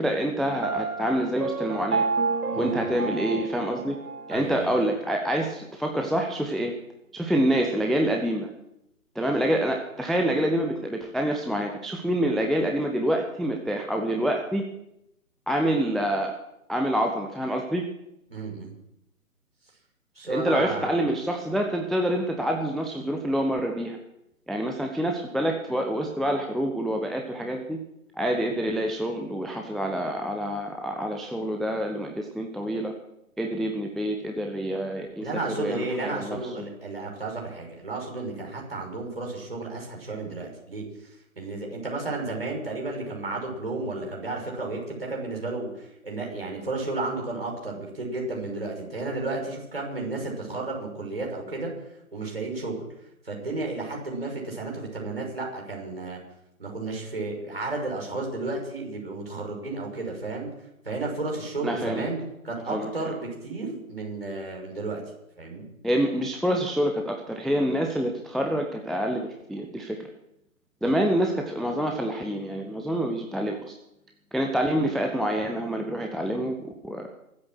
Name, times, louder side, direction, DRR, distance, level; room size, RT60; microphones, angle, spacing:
voice 1, 0.0-2.0 2.6-4.0 4.3-6.7 7.1-8.5 9.2-14.6 15.5-16.3 16.7-17.8 20.3-24.0 24.5-27.8 28.2-32.9 33.4-35.3 35.6-36.4 61.6-62.1 62.7-62.9 65.8-70.0 70.8-73.7 74.3-77.1, right 1 dB, ahead, 2 dB, 0.6 m, -27 dB
Piano, 0.6-4.5, right 4 dB, 90° right, 1.1 m, -29 dB
voice 2, 2.5-3.0 4.3-4.7 18.3-18.7 20.1-21.0 35.2-51.7 52.1-52.9 53.2-56.2 56.6-60.5 60.8-62.2 62.4-65.0 65.4-65.7 70.8-71.0, right 3 dB, 40° right, 0 dB, 6.0 m, -32 dB
24.5 x 8.6 x 6.3 m, 0.83 s
figure-of-eight pair, 175°, 43 cm